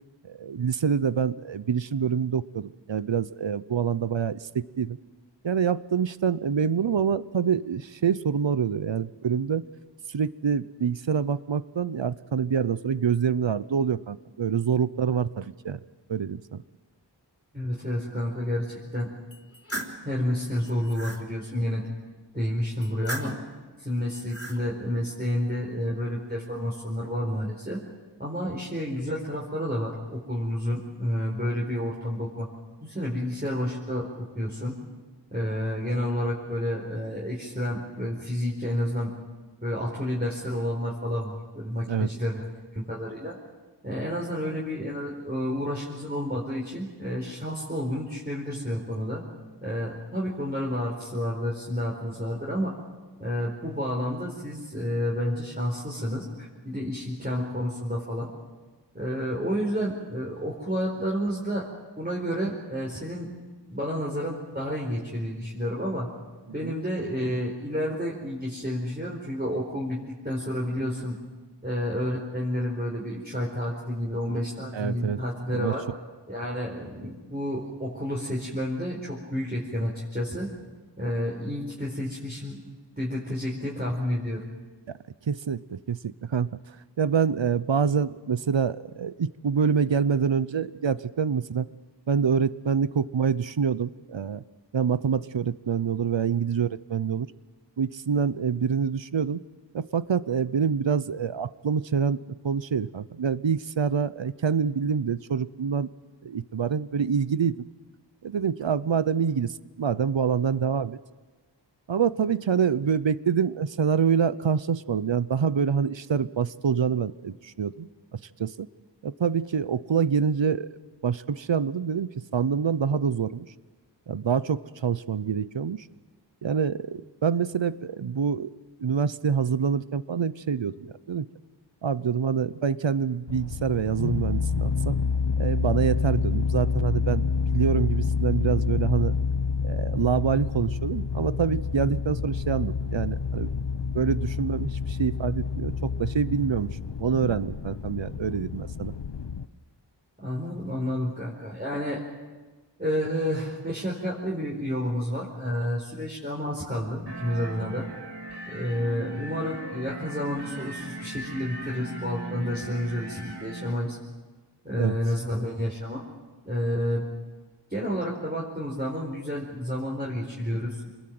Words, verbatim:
E, lisede de ben e, bilişim bölümünde okuyordum. Yani biraz e, bu alanda bayağı istekliydim. Yani yaptığım işten e, memnunum ama tabii şey sorunlar oluyor. Yani bölümde sürekli bilgisayara bakmaktan artık hani bir yerden sonra gözlerimin ağrıdığı oluyor kanka. Böyle zorlukları var tabii ki yani. Öyle diyeyim sana. Evet evet kanka, gerçekten her mesleğin zorluğu var biliyorsun. Yine değmiştim buraya ama sizin meslekinde, mesleğinde e, böyle bir deformasyonlar var maalesef. Ama işte güzel tarafları da var okulumuzun, e, böyle bir ortamda okumak. Düşünsene, bilgisayar başında okuyorsun. E, Genel olarak böyle e, ekstrem böyle fizik, en azından böyle atölye dersleri olanlar falan var. Böyle Evet. makineciler var bildiğim kadarıyla. E, en azından öyle bir en az, e, uğraşımızın olmadığı için e, şanslı olduğunu düşünebilirsin o konuda. E, tabii ki onların da artısı vardır, sizin de artınız vardır ama e, bu bağlamda siz e, bence şanslısınız. Bir de iş imkanı konusunda falan. E, O yüzden e, okul hayatlarımız da buna göre e, senin bana nazaran daha iyi geçiyor diye düşünüyorum ama benim de e, ileride iyi geçeceğini düşünüyorum. Çünkü okul bittikten sonra biliyorsun e, öğretmenlerin böyle bir üç ay tatili gibi, on beş tatil Evet, gibi evet. tatilleri Onlar var. çok Yani bu okulu seçmemde çok büyük etken açıkçası. E, iyi ki de seçmişim dedirtecek diye tahmin ediyorum. kesinlikle, kesinlikle kanka. Ya ben e, bazen mesela e, ilk bu bölüme gelmeden önce gerçekten mesela ben de öğretmenlik okumayı düşünüyordum. E, ya matematik öğretmenliği olur veya İngilizce öğretmenliği olur. Bu ikisinden e, birini düşünüyordum. Ya fakat e, benim biraz e, aklımı çelen konu şeydi kanka. Yani bilgisayara e, kendim bildiğim bile çocukluğumdan itibaren böyle ilgiliydim. Ya dedim ki abi madem ilgilisin, madem bu alandan devam et. Ama tabii ki hani böyle beklediğim senaryoyla karşılaşmadım. Yani daha böyle hani işler basit olacağını ben e, düşünüyordum açıkçası. Ya tabii ki okula gelince başka bir şey anladım. Dedim ki sandığımdan daha da zormuş. Ya daha çok çalışmam gerekiyormuş. Yani ben mesela hep bu üniversiteye hazırlanırken falan hep şey diyordum yani. Dedim ki abi diyordum hani ben kendim bilgisayar ve yazılım mühendisliği alsam e, bana yeter diyordum. Zaten hani ben biliyorum gibisinden biraz böyle hani e, laubali konuşuyordum. Ama tabii ki geldikten sonra şey anladım. Yani hani böyle düşünmem hiçbir şey ifade etmiyor. Çok da şey bilmiyormuşum. Onu öğrendim kankam yani. Öyle diyeyim ben sana. Anladım, anladım kanka. Yani e, meşakkatli bir yolumuz var. E, süreç daha az kaldı ikimiz adına da. E, umarım yakın zamanda sorunsuz bir şekilde bitiririz. Bu alttan derslerimize bir sıkıntı yaşamayız. E, en Evet. azından ben yaşamam. E, Genel olarak da baktığımız zaman güzel zamanlar geçiriyoruz.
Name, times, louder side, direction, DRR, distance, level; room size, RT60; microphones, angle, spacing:
voice 1, 0.2-5.0 5.4-9.6 10.1-15.8 16.1-16.6 41.9-42.1 66.6-66.8 74.7-75.2 75.5-75.7 84.9-85.0 85.3-86.5 87.0-91.7 92.1-94.4 94.7-97.3 97.8-99.4 99.7-102.2 102.4-105.9 106.2-107.5 108.2-111.0 111.9-117.9 118.4-118.7 119.0-120.7 121.0-123.4 124.1-125.9 126.4-131.3 131.8-135.0 135.4-139.2 139.6-143.5 143.9-146.7 147.0-148.9 164.7-165.0, right 7 dB, 80° right, 16 dB, 0.8 m, -26 dB
voice 2, 17.5-19.1 20.0-21.8 22.3-23.4 23.8-27.8 28.2-32.5 32.8-34.8 35.3-39.1 39.6-43.4 43.8-49.2 49.6-52.7 53.2-58.3 58.9-61.6 62.0-63.3 63.7-66.1 66.5-71.2 71.6-75.8 76.3-80.5 81.0-82.6 83.0-84.4 150.2-152.0 152.8-157.9 158.5-164.0 164.6-166.0 166.4-167.1 167.7-170.9, equal, 20° right, -4 dB, 4.6 m, -30 dB
sound 1, 19.3-20.0 20.6-21.2 22.8-23.5 24.1-24.6, right 1 dB, 30° left, 3.6 m, -36 dB
sound 2, 133.3-149.5, left 5 dB, 70° left, 0.9 m, -28 dB
sound 3, 157.1-163.7, right 2 dB, 60° right, 4.1 m, -38 dB
27.5 x 20.5 x 7.7 m, 1.3 s
wide cardioid pair, 45°, 44 cm